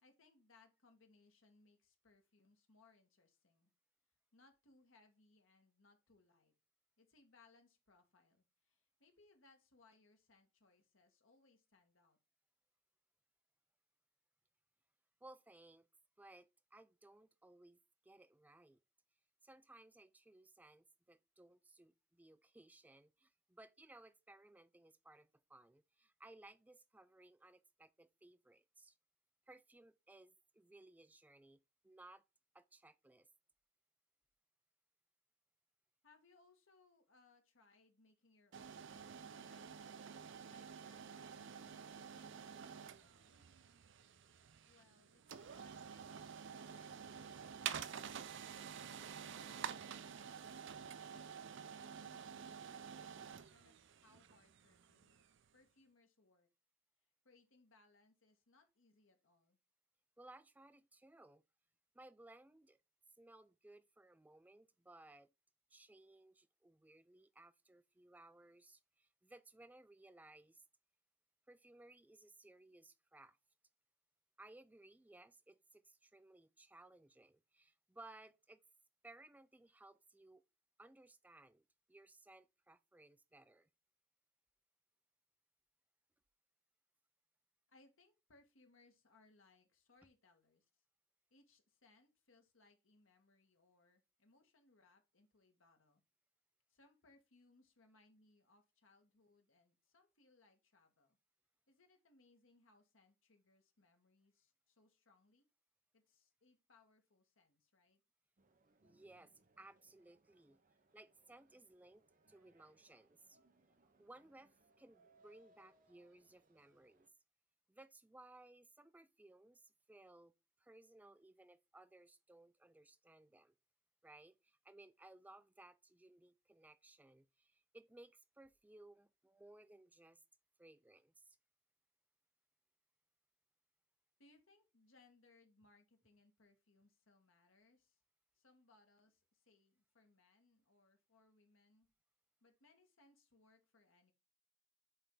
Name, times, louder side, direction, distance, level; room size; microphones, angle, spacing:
voice 1, 0.0-3.7 4.3-6.5 7.0-12.2 36.0-40.0 40.5-43.6 44.7-46.1 46.4-48.9 50.6-53.7 54.0-55.3 55.5-56.5 57.2-59.6 87.7-90.6 91.3-96.0 96.7-101.2 101.7-105.5 105.9-108.0 134.2-138.0 138.3-141.9 142.4-144.1, left 3 dB, 90° left, 1.5 m, -71 dB
voice 2, 15.2-15.9 16.2-18.8 19.4-29.0 29.5-32.2 32.5-33.3 60.2-61.4 61.9-62.8 63.2-65.3 65.7-70.6 71.5-73.4 74.4-78.6 79.0-80.4 80.8-83.7 108.8-110.6 110.9-113.4 114.0-117.0 117.7-120.3 120.6-123.5 124.0-130.2 130.6-131.4, right 2 dB, 10° right, 0.3 m, -61 dB
sound 1, 38.5-55.4, right 7 dB, 65° right, 0.5 m, -50 dB
sound 2, 108.4-117.1, right 2 dB, 45° right, 0.8 m, -74 dB
8.6 x 3.4 x 3.8 m
head